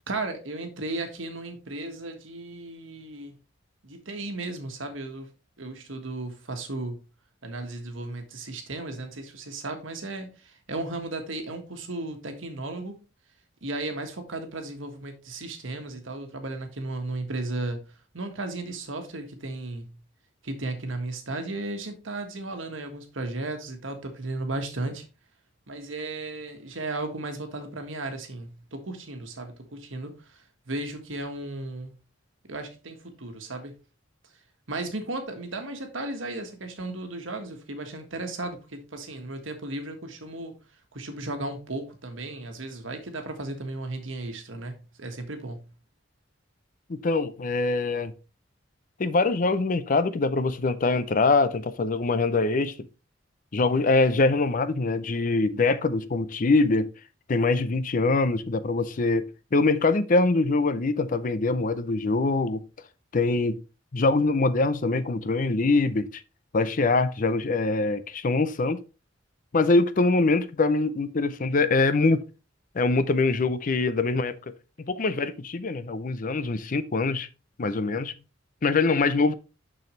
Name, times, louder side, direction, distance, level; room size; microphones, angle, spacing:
voice 1, 0.1-3.4 3.8-5.3 5.6-7.0 7.4-13.0 13.6-17.9 18.1-20.0 20.4-25.0 25.7-30.1 30.7-31.9 32.5-33.7 34.7-40.5 40.9-45.7, right 2 dB, 80° right, 1.5 m, -35 dB
voice 2, 46.9-48.1 49.0-52.7 53.5-56.9 57.3-62.6 63.1-63.6 63.9-66.2 66.5-68.8 69.5-72.2 72.7-74.3 74.9-77.3 77.6-78.1 78.6-79.3, left 3 dB, 45° left, 0.5 m, -23 dB
6.7 x 6.3 x 3.1 m
head